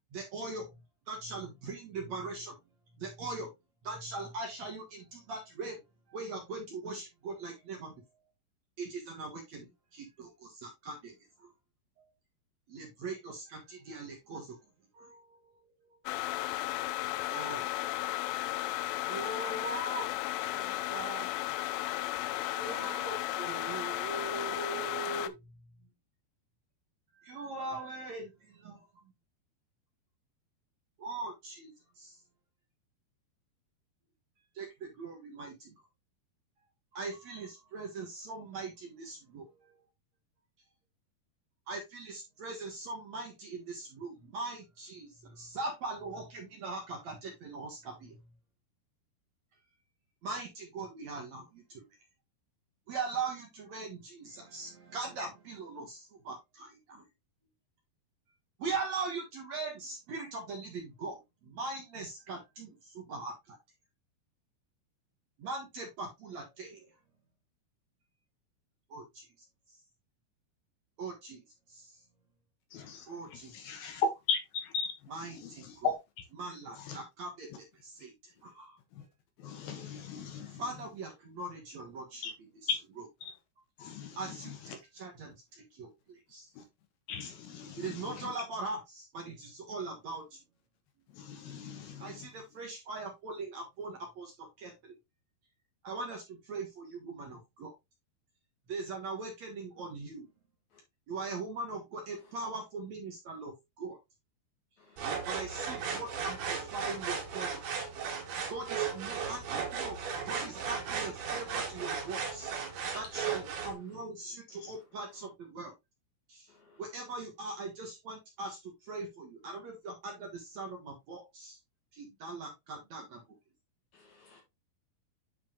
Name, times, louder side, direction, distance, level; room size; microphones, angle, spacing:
voice 1, 0.1-0.7 1.1-2.5 3.0-3.5 3.8-5.8 6.1-8.0 8.8-11.5 12.0-12.1 12.7-14.6 14.9-15.4 15.8-15.9 17.3-18.1 19.1-20.1 20.4-21.3 22.5-25.4 27.2-28.9 31.0-32.2 34.5-35.7 36.9-39.7 41.7-48.2 50.2-52.0 52.9-57.0 58.6-63.6 65.4-66.9 68.9-69.2 71.0-72.0 73.1-73.5 73.8-74.0 75.1-75.9 76.4-78.1 78.4-78.8 80.5-82.2 82.6-82.7 84.2-86.5 87.8-90.4 92.0-94.9 95.8-97.7 98.7-100.3 101.1-104.0 105.3-107.6 108.5-110.0 110.2-112.5 112.9-115.7 116.3-116.5 116.8-121.6 121.9-123.2, right 3 dB, 55° right, 2.3 m, -41 dB
sound 1, 16.1-25.3, left 16 dB, 85° left, 2.0 m, -34 dB
voice 2, 72.7-76.0 76.8-77.0 78.9-79.1 79.4-80.6 82.2-82.3 82.7-82.8 83.2-83.3 83.8-84.6 86.6-86.7 87.1-88.3 91.1-92.3, left 5 dB, 70° left, 2.8 m, -37 dB
voice 3, 104.8-105.3 108.2-108.5 112.9-113.3 114.5-114.8 116.5-116.8 123.9-124.4, left 3 dB, 50° left, 3.6 m, -54 dB
Saw cutting wood moderate, 105.0-113.7, right 6 dB, 75° right, 3.7 m, -36 dB
9.6 x 5.1 x 2.8 m
omnidirectional pair, 4.7 m